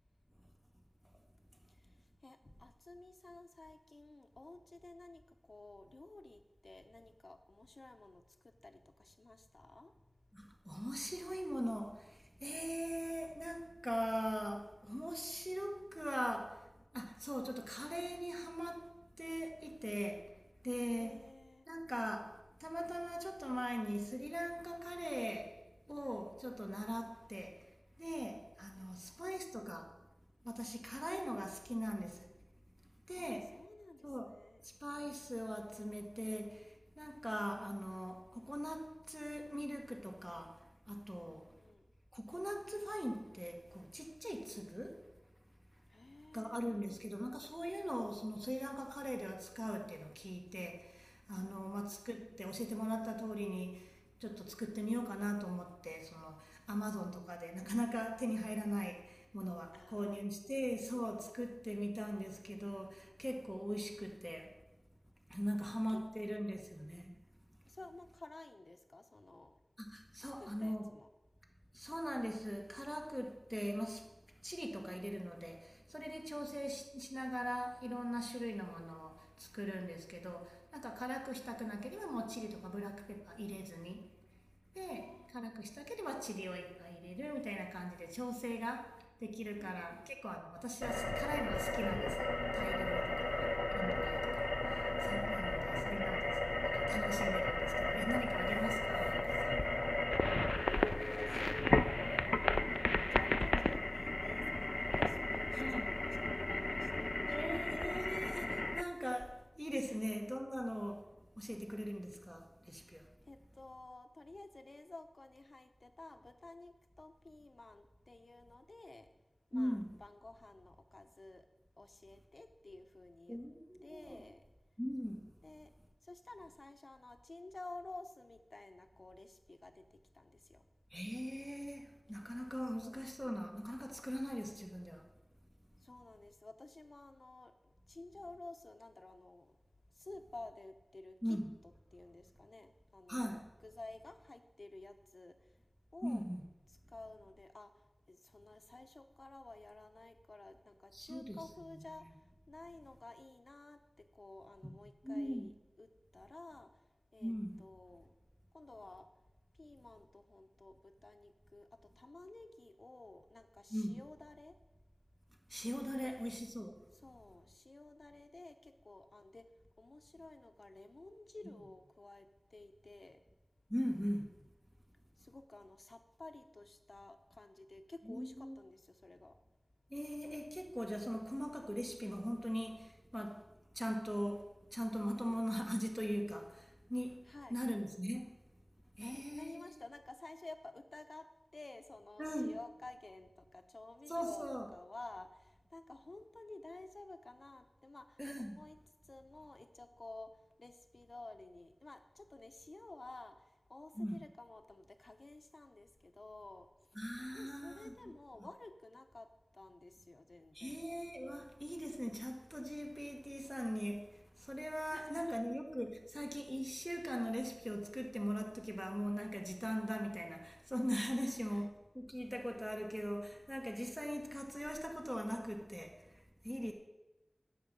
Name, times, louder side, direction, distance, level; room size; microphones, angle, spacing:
voice 1, 2.2-5.2 5.5-8.2 8.6-9.9 20.9-21.7 28.8-29.3 33.2-34.6 41.2-41.8 45.9-47.1 51.4-51.6 56.7-57.1 59.7-60.2 60.4-60.9 65.6-65.8 67.7-69.5 70.4-71.1 76.3-76.7 84.8-85.7 89.6-90.1 100.7-102.8 103.1-107.8 109.8-110.0 113.3-119.1 119.5-121.5 121.8-123.4 123.8-124.4 125.4-125.7 126.1-129.8 130.1-130.6 132.7-133.1 135.8-137.5 137.9-139.5 140.0-141.4 141.9-145.3 145.9-146.2 146.9-147.7 148.1-152.1 152.5-153.8 154.1-155.5 155.8-156.7 157.1-157.3 157.6-158.1 158.5-159.1 159.6-161.7 162.0-164.5 165.9-166.2 167.0-169.4 169.8-172.3 172.5-173.2 175.2-179.3 185.1-185.4 187.3-187.6 189.0-191.3 191.5-193.3 193.5-194.4 194.7-195.3 195.7-198.1 198.4-198.8 199.1-200.3 200.6-203.3 203.7-206.7 207.3-209.3 209.5-210.8 214.9-215.4 221.2-221.7 226.6-226.7, left 2 dB, 75° left, 0.8 m, -53 dB
voice 2, 10.3-16.7 16.9-18.9 19.2-20.3 20.6-21.2 21.7-25.6 25.9-27.6 28.0-30.0 30.4-32.3 33.1-33.6 34.0-34.4 34.8-41.5 42.1-45.0 46.3-64.5 65.3-67.1 69.8-70.9 71.7-74.1 74.4-84.1 84.7-99.5 105.5-105.9 107.3-111.1 111.4-113.1 119.5-120.0 123.3-124.2 124.8-125.3 130.9-135.1 141.2-141.6 143.1-143.5 146.0-146.4 150.9-151.4 154.6-154.7 155.0-155.5 157.2-157.6 163.7-164.0 165.5-166.9 171.5-171.6 173.7-174.4 178.0-178.6 179.9-183.4 183.7-188.4 189.0-189.6 192.2-192.6 194.1-194.7 198.2-198.6 204.0-204.2 207.0-208.1 210.5-226.1 226.4-226.7, equal, 5° right, 1.7 m, -41 dB
sound 1, 90.8-108.8, left 2 dB, 55° left, 0.4 m, -35 dB
10.0 x 7.5 x 5.3 m
wide cardioid pair, 40°, 0 cm